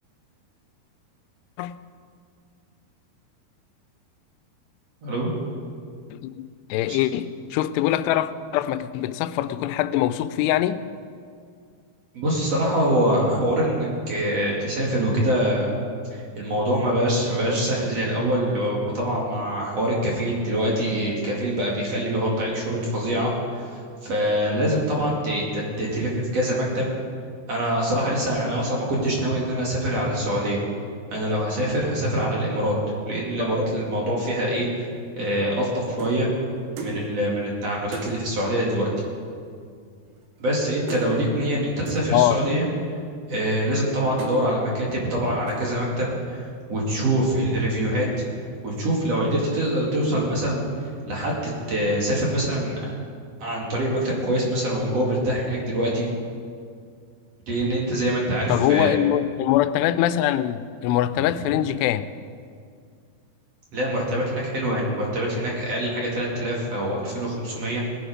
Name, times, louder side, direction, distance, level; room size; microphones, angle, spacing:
voice 1, 6.1-10.8 33.4-33.6 42.1-42.4 58.5-62.1, left 12 dB, 90° left, 2.7 m, -23 dB
voice 2, 12.1-15.7 16.1-26.9 27.5-30.6 31.1-32.7 33.0-34.9 35.1-36.3 36.8-38.9 40.4-42.6 43.3-48.2 48.6-50.6 51.1-51.4 51.7-52.9 53.4-56.1 57.5-59.0 63.7-67.8, right 1 dB, 45° right, 2.8 m, -24 dB
sound 1, 35.1-36.2 36.8-37.0 37.4-37.5 37.9-38.2 39.1-39.2 39.4-39.7 39.9-40.6 40.9-41.1 41.9-42.1 42.8-42.9 43.5-43.8 44.2-44.4 44.9-45.2 45.5-45.8, right 3 dB, 90° right, 3.8 m, -36 dB
19.0 x 11.5 x 5.0 m
omnidirectional pair, 4.7 m